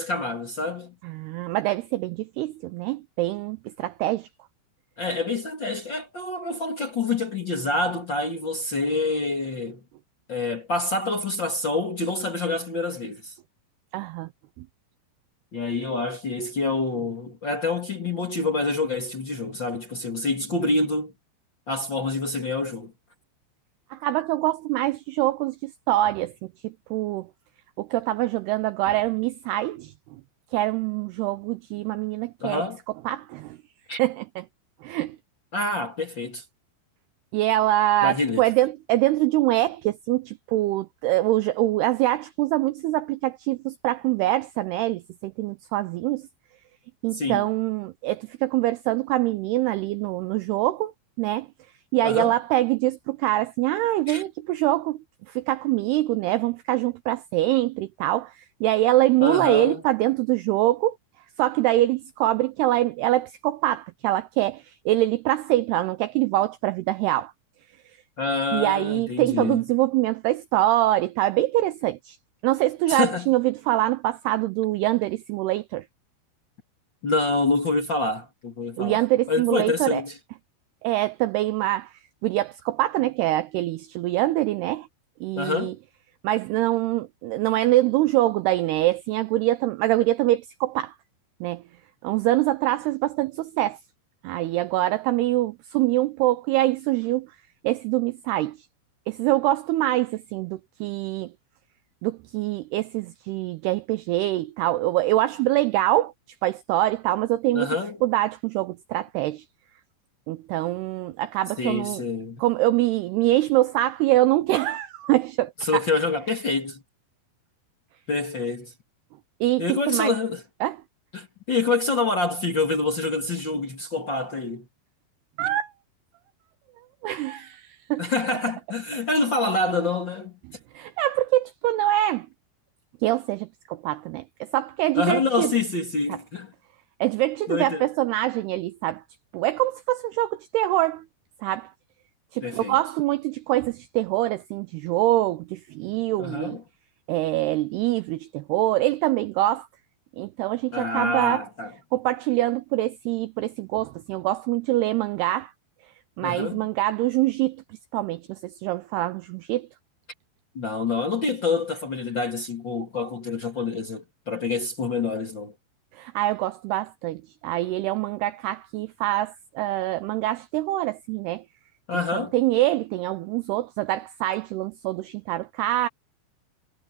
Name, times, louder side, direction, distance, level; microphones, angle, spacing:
voice 1, 0.0-0.9 5.0-9.8 10.3-13.3 15.5-21.1 21.7-22.9 32.4-32.8 33.9-34.0 35.5-36.4 38.0-38.4 47.1-47.4 52.0-52.3 54.1-54.2 59.2-59.8 68.2-69.6 72.9-73.3 77.0-79.0 79.3-80.1 85.3-85.7 107.5-108.0 111.6-112.4 115.6-116.8 118.1-118.7 119.6-120.4 121.1-124.7 128.0-130.3 134.9-136.5 137.5-137.9 142.4-142.7 146.2-146.6 150.7-151.7 156.2-156.6 160.5-165.5 171.9-172.3, left 3 dB, 40° left, 1.8 m, -26 dB
voice 2, 1.0-4.3 13.9-14.3 14.6-14.7 23.9-27.3 27.8-30.2 30.5-32.6 33.1-33.6 34.0-34.5 34.8-35.2 37.3-46.3 47.0-50.9 51.2-51.5 51.9-61.0 61.4-67.3 68.5-72.2 72.4-75.9 78.8-80.0 80.8-84.9 85.2-85.8 86.2-90.9 91.4-91.6 92.0-93.8 94.2-97.4 97.6-98.6 99.1-101.3 102.0-106.1 106.4-107.8 108.0-109.4 110.3-112.0 112.4-115.8 119.4-120.1 120.6-120.8 125.4-125.7 127.0-128.1 130.7-132.3 133.0-135.5 136.1-136.2 137.0-139.0 139.3-141.1 141.4-141.7 142.3-146.6 147.1-149.7 150.2-151.5 151.9-155.5 156.2-157.6 157.9-159.7 165.9-171.4 172.1-175.9, right 16 dB, 90° right, 2.3 m, -24 dB
omnidirectional pair, 5.4 m